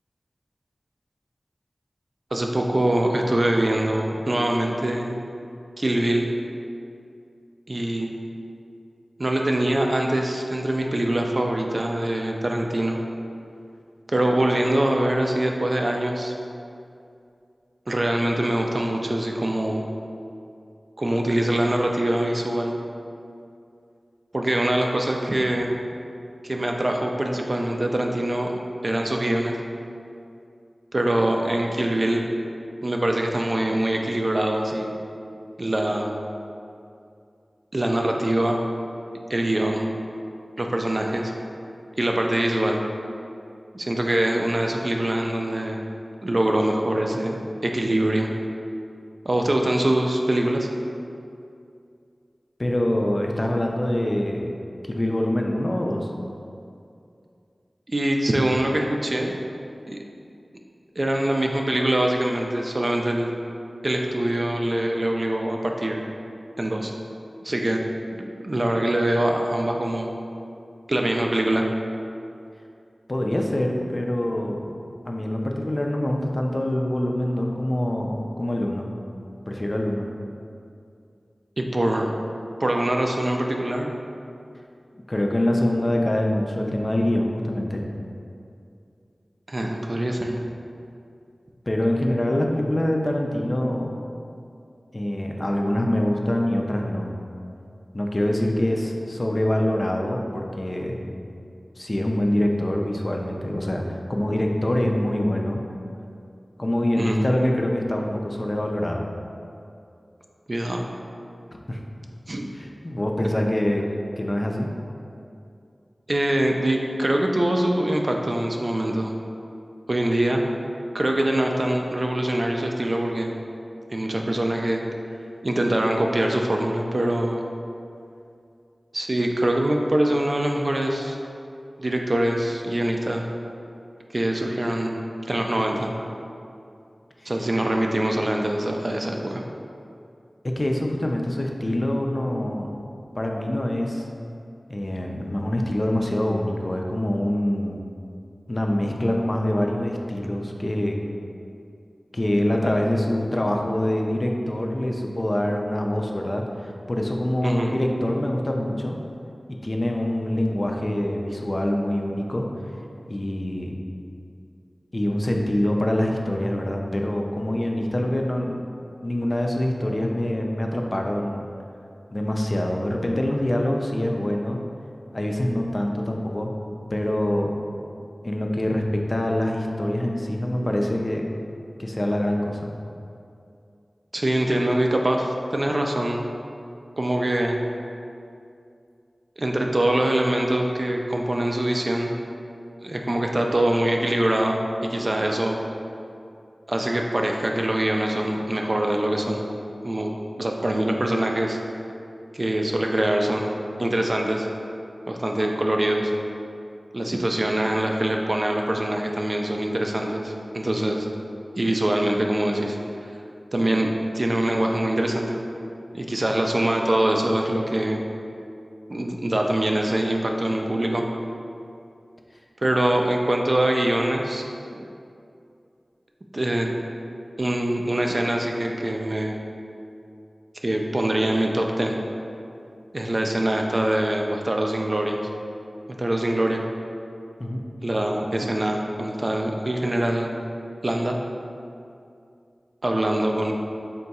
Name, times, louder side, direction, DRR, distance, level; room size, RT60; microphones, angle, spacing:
voice 1, 2.3-5.1 5.8-6.2 7.7-8.1 9.2-13.0 14.1-16.3 17.9-19.8 21.0-22.7 24.3-25.7 26.4-28.5 28.8-29.5 30.9-32.3 32.8-34.9 35.6-36.1 37.7-38.6 39.3-39.9 40.6-41.3 42.0-42.8 43.7-45.8 46.2-48.3 49.3-50.7 57.9-59.3 59.9-60.0 61.0-63.3 63.8-66.0 66.6-66.9 67.4-67.8 68.4-70.1 70.9-71.6 81.6-82.1 82.6-83.9 89.5-90.4 107.0-107.3 110.5-110.8 112.3-112.5 116.1-119.1 119.9-120.4 120.9-123.3 123.9-124.8 125.4-127.4 128.9-131.2 131.8-133.3 134.1-134.9 135.3-135.9 137.3-139.4 157.4-157.7 184.1-186.2 187.0-187.6 189.4-192.1 192.8-195.6 196.7-199.4 199.8-200.1 200.4-201.6 202.3-204.5 205.1-206.1 206.9-211.1 211.6-212.8 213.5-215.4 215.9-218.0 218.9-221.0 222.6-224.4 224.7-224.8 226.3-226.7 227.4-229.4 230.6-232.0 232.9-235.2 236.0-236.6 237.8-240.3 240.8-241.1 242.8-243.5, right 1 dB, 45° right, 1 dB, 0.3 m, -23 dB
voice 2, 52.6-54.5 54.8-56.1 73.1-74.7 75.1-78.9 79.5-80.1 85.1-87.8 91.7-93.9 94.9-97.1 97.9-101.0 101.8-105.6 106.6-109.1 111.7-111.8 112.5-113.9 114.2-114.7 137.2-137.3 140.6-142.8 143.2-144.1 144.7-147.8 148.5-151.0 152.1-159.0 159.5-162.5 163.1-163.8 164.9-168.6 169.0-171.4 172.1-174.6 175.1-176.5 176.9-177.5 178.2-181.3 181.8-182.7 237.4-237.6, left 1 dB, 40° left, 1 dB, 0.4 m, -25 dB
3.6 x 2.3 x 4.0 m, 2.5 s
wide cardioid pair, 60°, 0 cm